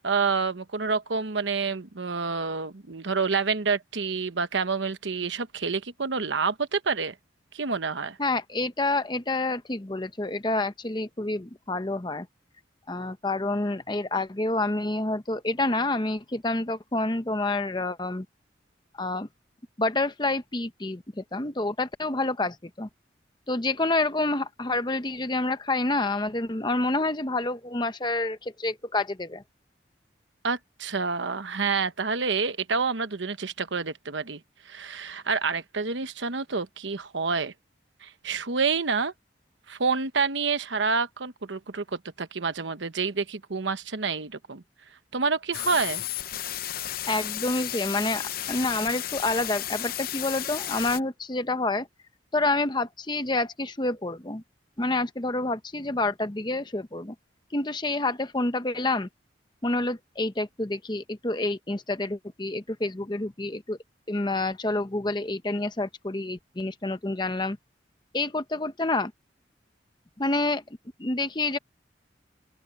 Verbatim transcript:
আহ কোনো রকম মানে আহ, ধরো ল্যাভেন্ডার টি বা ক্যামোমিল টি এসব খেলে কি কোনো লাভ হতে পারে? কি মনে হয়? হ্যাঁ, এটা এটা ঠিক বলেছো, এটা অ্যাকচুয়ালি খুবই ভালো হয়। আহ, কারণ এর আগেও আমি হয়তো এটা না, আমি খেতাম তখন তোমার বাটারফ্লাই পি টি খেতাম, তো ওটাতেও ভালো কাজ দিত। তো যে কোনো এরকম হার্বাল টি যদি আমরা খাই না, আমাদের আমার মনে হয় যে ভালো ঘুম আসার ক্ষেত্রে একটু কাজে দেবে। আচ্ছা, হ্যাঁ, তাহলে এটাও আমরা দুজনে চেষ্টা করে দেখতে পারি। আর আরেকটা জিনিস জানো তো কি হয়, শুয়েই না ফোনটা নিয়ে সারাক্ষণ কুটুর কুটুর করতে থাকি, মাঝে মধ্যে যেই দেখি ঘুম আসছে না এইরকম। তোমারও কি হয়? একদমই সেম মানে, না আমার একটু আলাদা ব্যাপারটা। কি বলতো, আমার হচ্ছে যেটা হয়, ধরো আমি ভাবছি যে আজকে শুয়ে পড়বো, মানে আজকে ধরো ভাবছি যে বারোটার দিকে শুয়ে পড়বো, কিন্তু সেই হাতে ফোনটা পেলাম, মনে হলো এইটা একটু দেখি, একটু এই ইনস্টাতে ঢুকি, একটু ফেসবুকে ঢুকি, একটু উম, আহ, চলো গুগলে এইটা নিয়ে সার্চ করি, এই জিনিসটা নতুন জানলাম। এই করতে করতে না, মানে দেখি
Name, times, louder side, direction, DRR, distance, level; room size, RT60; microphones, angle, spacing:
voice 1, 0.0-7.1 7.5-8.2 30.4-34.4 34.7-37.5 38.0-39.1 39.7-44.6 45.1-46.0, right 4 dB, 80° right, 1.1 m, -28 dB
voice 2, 8.2-12.3 12.9-18.3 19.0-19.3 19.8-22.9 23.5-29.4 47.1-51.9 52.3-54.4 54.8-57.1 57.5-59.1 59.6-63.8 64.1-67.6 68.1-69.1 70.2-70.6 71.0-71.6, left 2 dB, 25° left, 0.9 m, -28 dB
sound 1, 45.5-51.0, left 12 dB, 50° left, 0.7 m, -33 dB
open air
head